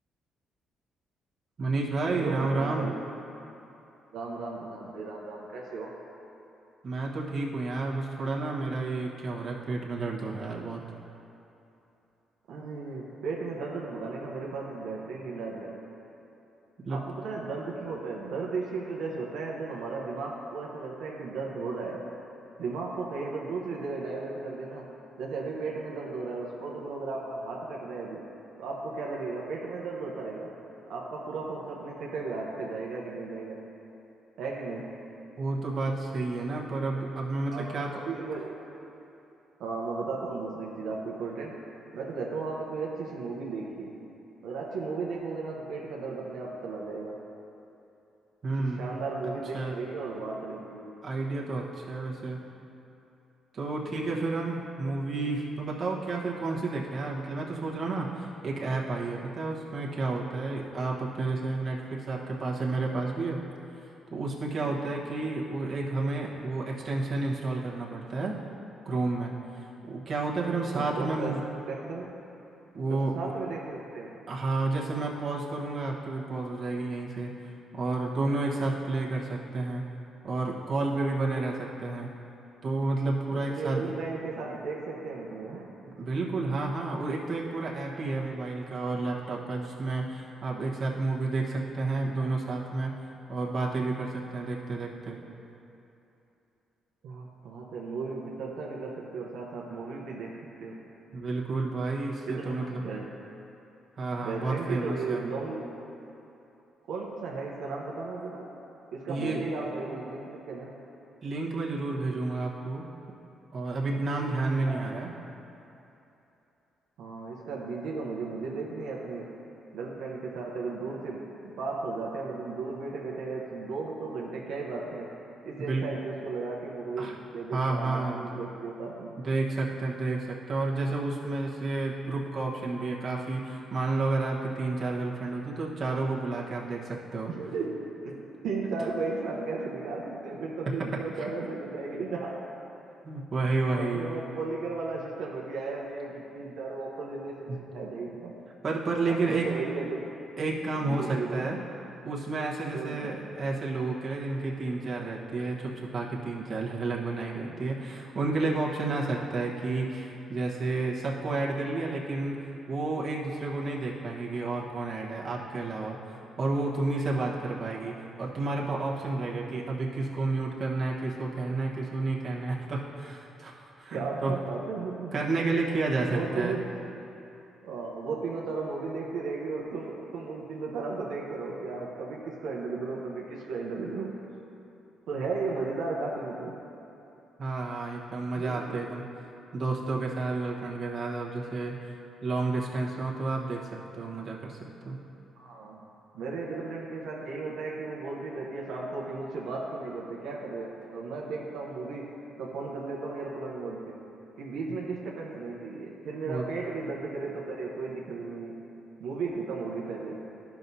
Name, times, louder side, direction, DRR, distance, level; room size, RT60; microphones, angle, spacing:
voice 1, 1.6-2.9 6.8-10.8 16.8-17.0 35.4-38.0 48.4-48.8 49.5-49.7 51.0-52.4 53.5-63.4 64.1-68.4 68.8-71.4 72.7-73.3 74.3-79.8 80.2-82.1 82.6-83.8 86.0-92.9 93.3-95.2 101.1-102.8 104.0-105.2 109.1-109.4 111.2-112.9 113.5-115.1 125.7-125.8 127.0-127.2 127.5-128.3 129.2-137.3 143.0-144.0 147.5-147.6 148.6-149.5 150.4-151.6 152.0-174.3 175.1-176.5 187.4-189.0 189.5-191.9 192.2-194.6 194.8-195.0 206.2-206.4, right 3 dB, 45° right, -4 dB, 1.2 m, -31 dB
voice 2, 2.1-3.0 4.1-6.0 12.5-15.8 16.9-22.1 22.6-28.3 28.6-30.6 30.9-33.6 34.4-35.1 37.5-38.6 39.6-44.0 44.4-47.3 48.5-51.0 53.8-54.2 64.6-64.8 70.7-71.4 71.7-72.1 72.9-74.1 83.3-85.7 97.0-100.8 102.3-103.0 104.2-105.7 106.9-108.5 108.9-110.8 114.6-114.8 117.0-119.4 119.7-125.2 125.4-129.2 137.2-142.5 143.3-143.4 143.7-148.4 149.1-150.1 150.7-151.6 152.7-153.2 173.9-175.1 175.4-175.6 176.1-176.6 177.6-184.2 185.1-186.6 188.3-188.9 195.4-195.8 196.1-204.0 204.4-208.6 209.0-210.2, right 4 dB, 80° right, -3 dB, 0.8 m, -35 dB
12.0 x 5.9 x 2.7 m, 2.9 s
cardioid pair, 90°, 0 cm